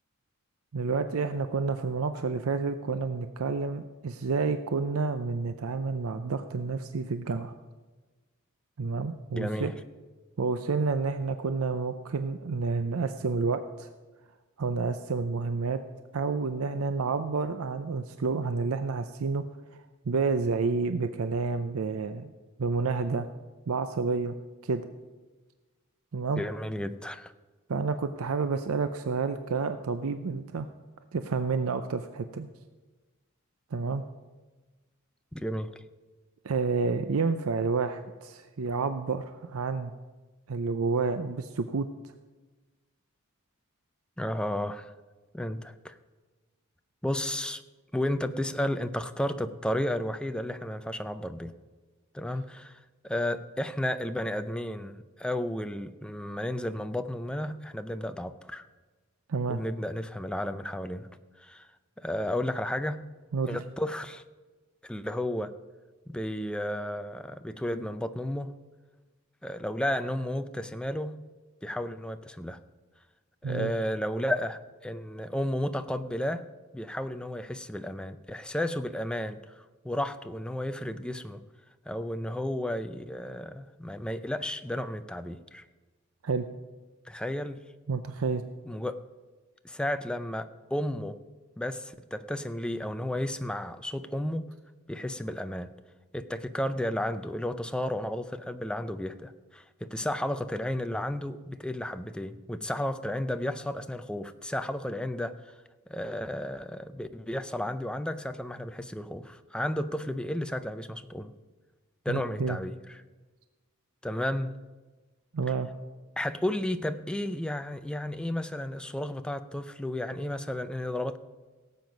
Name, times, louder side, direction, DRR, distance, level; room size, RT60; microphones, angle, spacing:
voice 1, 0.7-7.5 8.8-9.7 10.4-13.9 14.6-15.8 16.1-19.4 20.1-22.3 22.6-23.3 23.7-24.4 24.6-24.8 26.1-26.4 27.7-30.7 31.1-32.5 33.7-34.0 36.4-39.9 40.5-41.9 59.3-59.6 63.3-63.6 73.4-73.7 86.2-86.5 87.9-88.4 112.1-112.6 115.3-115.7, right 4 dB, 80° right, 9 dB, 0.5 m, -29 dB
voice 2, 9.4-9.7 26.4-27.3 35.3-35.7 44.2-44.9 45.3-46.0 47.0-47.6 47.9-51.5 52.1-58.6 59.5-61.1 61.4-61.7 62.0-63.0 63.4-64.2 64.8-65.5 66.1-68.5 69.4-71.2 71.6-72.6 73.4-76.4 76.7-81.4 81.9-85.6 87.1-87.6 88.7-89.0 89.6-91.2 91.6-94.5 94.9-95.7 96.1-105.3 105.9-111.3 112.0-113.0 114.0-114.5 116.2-121.2, left 1 dB, 5° left, 9 dB, 0.5 m, -33 dB
17.5 x 7.8 x 5.2 m, 1.3 s
head